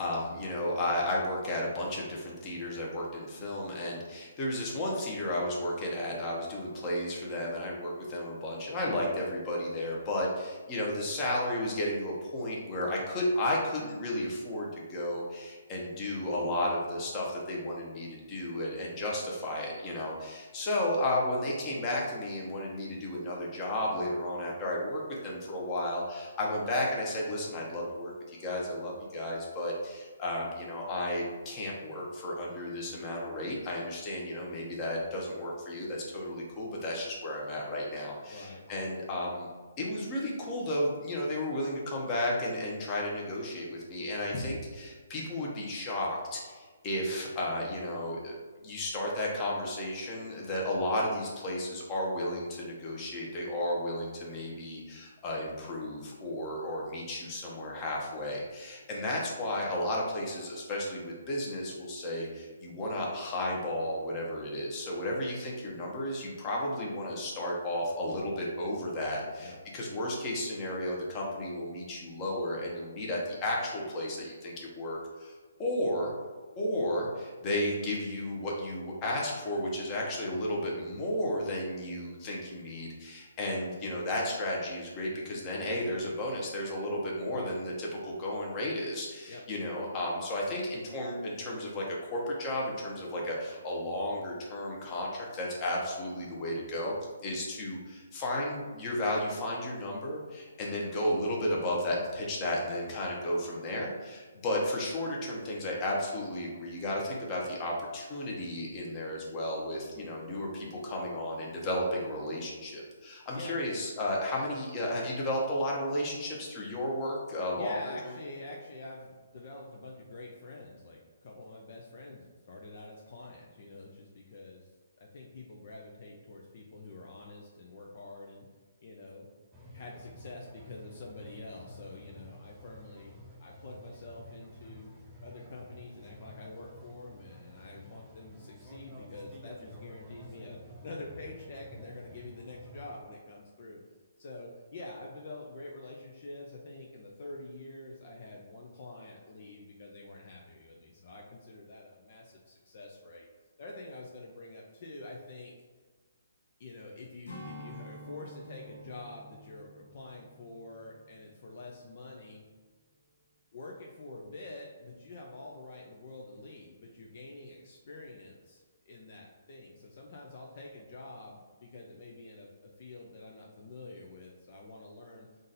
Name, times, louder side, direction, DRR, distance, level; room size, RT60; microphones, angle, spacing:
voice 1, 0.0-39.5 39.8-75.3 75.6-76.1 76.6-87.7 88.0-96.9 97.2-117.8, left 1 dB, 25° left, -3 dB, 1.0 m, -33 dB
voice 2, 38.3-38.7 69.4-69.6 87.2-87.6 89.3-89.4 113.3-113.6 114.5-114.6 117.6-128.5 128.8-129.3 129.7-134.9 135.2-143.8 144.2-153.3 153.6-155.5 156.6-162.4 163.5-175.3, left 2 dB, 50° left, -2 dB, 0.6 m, -46 dB
Amusement Park (Ambience), 129.5-143.0, equal, 15° right, 0.7 m, -50 dB
Strum, 157.3-162.0 162.3-162.6, equal, 85° left, 1.5 m, -50 dB
3.8 x 2.6 x 4.1 m, 1.4 s
hypercardioid pair, 150°, 0 cm